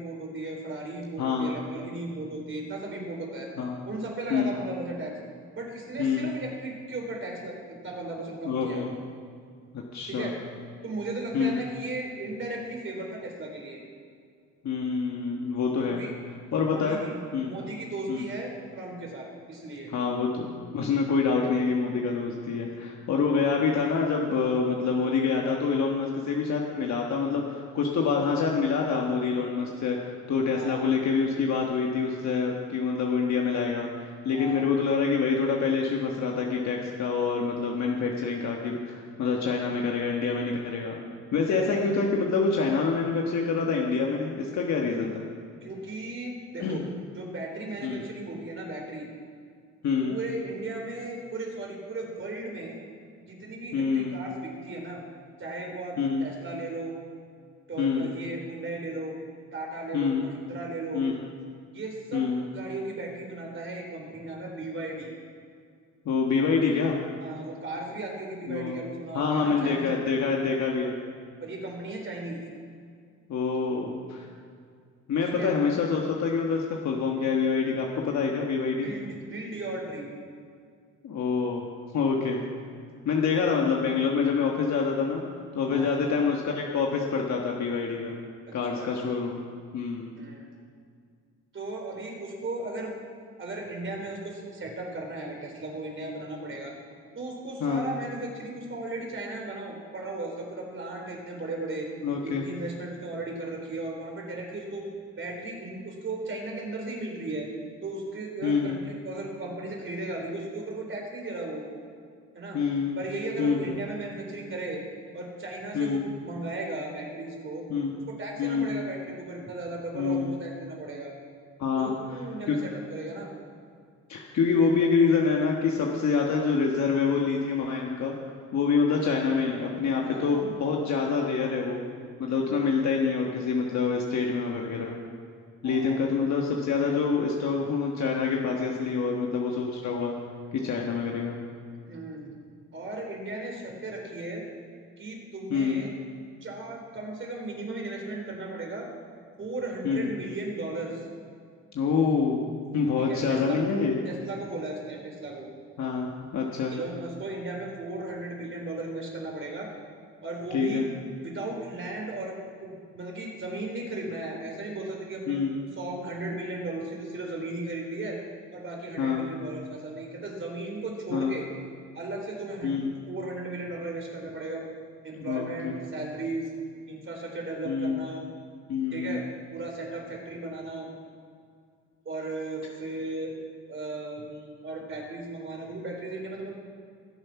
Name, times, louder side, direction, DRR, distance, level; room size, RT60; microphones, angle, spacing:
voice 1, 0.0-3.5 3.9-5.1 5.5-8.8 10.1-10.3 10.8-13.8 15.9-16.1 16.6-17.1 17.5-19.9 30.5-30.9 34.3-34.6 41.5-41.8 45.6-46.8 47.1-49.1 50.0-52.8 53.3-55.0 55.4-55.9 56.2-56.9 57.7-59.2 59.5-61.0 61.7-62.3 62.5-65.1 67.2-69.9 71.4-72.4 75.2-75.5 78.8-80.1 85.7-86.0 88.5-88.9 90.1-90.5 91.5-92.9 93.4-96.7 97.1-101.9 102.2-104.8 105.2-107.5 107.8-111.7 112.3-112.6 112.9-114.8 115.1-117.6 118.1-121.1 121.8-123.3 130.0-130.4 135.6-136.0 141.8-142.3 142.7-144.5 145.0-145.9 146.4-148.9 149.4-151.0 153.0-153.6 154.0-155.5 156.7-159.7 160.2-160.8 161.2-165.4 165.8-168.2 168.5-171.5 171.9-172.8 173.1-174.6 175.0-176.5 176.9-178.2 178.9-179.2 179.5-180.9 182.0-183.3 183.7-186.5, right 2 dB, 40° right, 0 dB, 4.0 m, -36 dB
voice 2, 1.2-1.5 3.6-3.8 4.3-4.5 6.0-6.3 8.4-8.9 9.7-10.3 11.3-11.6 14.6-16.0 16.5-17.0 17.3-17.6 18.1-18.3 19.9-40.9 41.3-45.2 46.6-46.9 47.8-48.1 49.8-50.1 53.7-54.1 56.0-56.3 57.8-58.1 59.9-60.2 60.9-61.2 62.1-62.4 66.0-67.0 68.5-68.7 69.1-70.9 73.3-74.3 75.1-78.9 81.0-81.6 81.9-82.4 83.0-85.2 85.5-88.1 88.5-89.4 89.7-90.1 97.6-97.8 102.0-102.4 108.4-108.8 112.5-113.0 113.4-113.7 115.7-116.0 117.7-118.0 118.4-118.7 119.9-120.3 121.6-122.2 122.5-122.6 124.1-128.1 128.5-131.8 132.2-135.0 135.6-140.1 140.5-141.4 145.5-145.8 149.8-150.1 151.7-152.5 152.7-154.0 155.8-156.8 160.5-160.9 165.3-165.6 169.0-169.3 171.1-171.3 172.6-172.9 175.2-175.7 177.6-178.0 178.7-179.2, left 5 dB, 65° left, 0 dB, 1.5 m, -26 dB
21.0 x 7.8 x 5.9 m, 2.2 s
cardioid pair, 90°, 30 cm